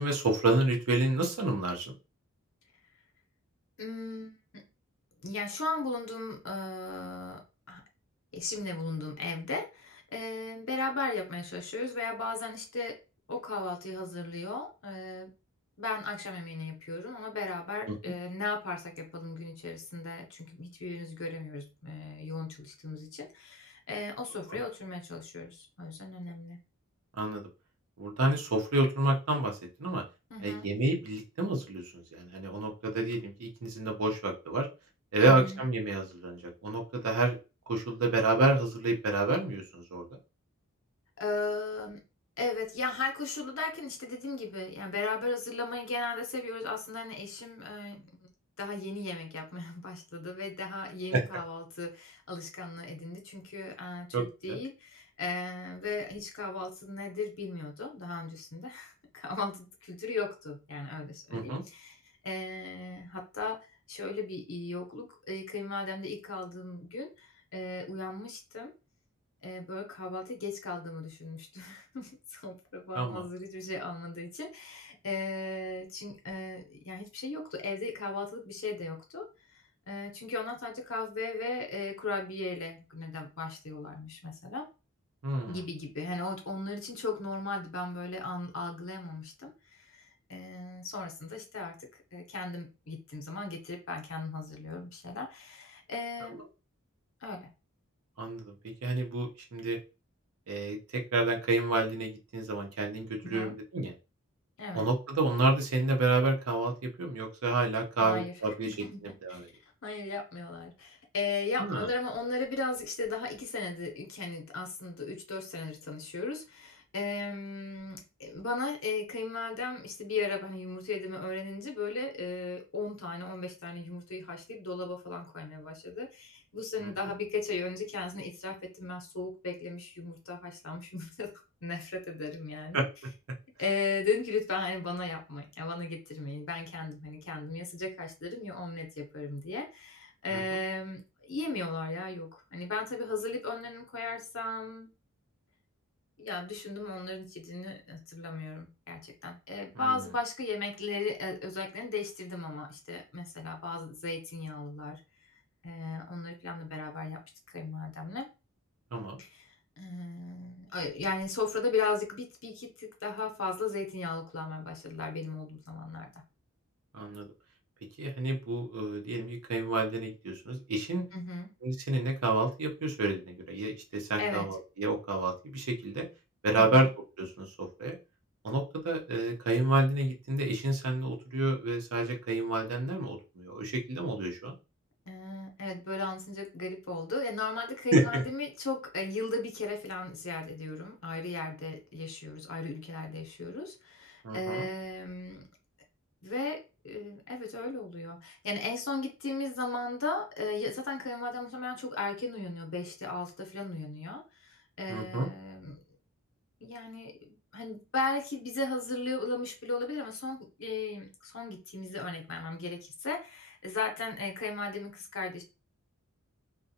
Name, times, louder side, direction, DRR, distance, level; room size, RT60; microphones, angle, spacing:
voice 1, 0.0-1.9 17.9-18.0 24.5-24.6 27.2-27.4 28.0-30.0 30.4-34.7 35.1-37.4 37.7-40.1 51.1-51.2 54.1-54.6 61.3-61.6 72.9-73.2 85.2-85.6 98.2-98.5 98.8-99.8 100.5-103.9 104.7-108.7 109.0-109.5 111.6-111.9 126.8-126.9 132.7-132.9 140.3-140.6 149.8-150.0 158.9-159.2 166.9-167.3 168.0-171.1 171.6-176.0 176.4-176.9 177.2-178.0 178.4-184.5 187.9-188.2 194.2-194.7 204.9-205.3, right 2 dB, 80° right, 2 dB, 0.6 m, -29 dB
voice 2, 3.8-4.7 5.2-7.4 7.7-7.8 8.3-13.0 13.3-15.3 15.8-26.6 30.3-30.7 35.2-35.6 41.2-42.0 42.4-48.3 48.6-62.0 62.2-68.7 69.4-79.3 79.9-84.7 85.5-89.5 89.8-90.0 90.3-91.8 92.1-96.4 97.2-97.5 103.3-103.5 104.6-104.9 108.0-109.0 109.3-109.4 109.8-131.3 131.6-132.8 133.6-144.9 146.2-155.0 155.6-157.2 157.5-158.3 159.2-159.5 159.8-166.1 171.1-171.5 174.2-174.5 176.5-176.9 185.1-195.5 196.2-196.6 196.8-205.8 206.6-215.4, left 3 dB, 65° left, 3 dB, 0.7 m, -36 dB
2.5 x 2.1 x 2.6 m, 0.29 s
head